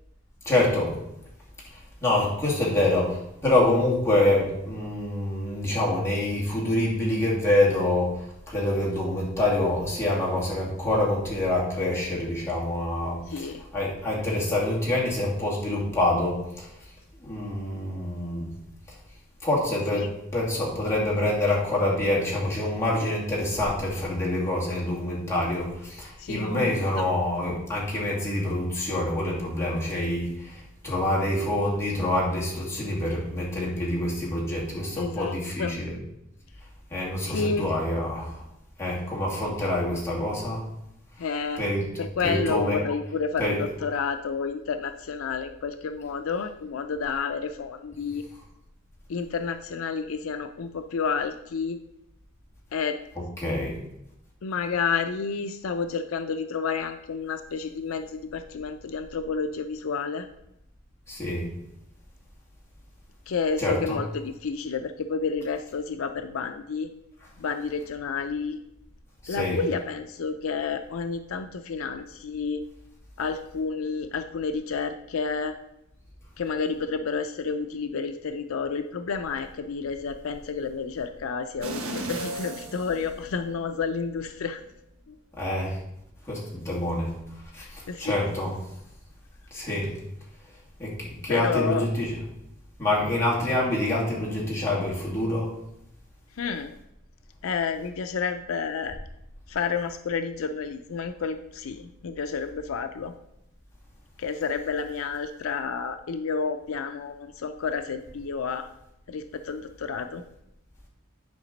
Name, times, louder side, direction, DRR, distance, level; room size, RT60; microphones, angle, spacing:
voice 1, 0.5-1.0 1.7-16.7 17.2-18.5 18.9-19.0 19.4-35.9 36.9-38.4 38.8-40.6 41.6-41.9 42.2-42.8 43.4-43.6 53.4-53.8 61.1-61.5 63.6-64.0 69.2-69.6 85.3-85.8 86.2-87.2 87.5-88.6 89.5-89.9 90.8-92.1 92.8-95.5, left 1 dB, 15° left, -6 dB, 2.4 m, -26 dB
voice 2, 13.3-13.6 19.9-20.1 26.2-27.2 35.0-35.8 37.2-37.7 41.2-41.6 42.0-48.2 49.1-51.8 52.7-53.0 54.4-60.3 63.3-66.9 67.4-68.6 69.3-72.6 73.2-75.6 76.4-84.6 85.1-85.2 87.6-88.2 91.3-91.9 96.4-96.7 97.4-99.0 99.5-103.1 104.2-108.7 109.1-110.2, left 5 dB, 75° left, 8 dB, 0.4 m, -30 dB
sound 1, 81.6-83.7 84.2-84.3, right 2 dB, 85° right, 1.4 m, -35 dB
10.5 x 5.0 x 4.0 m, 0.81 s
head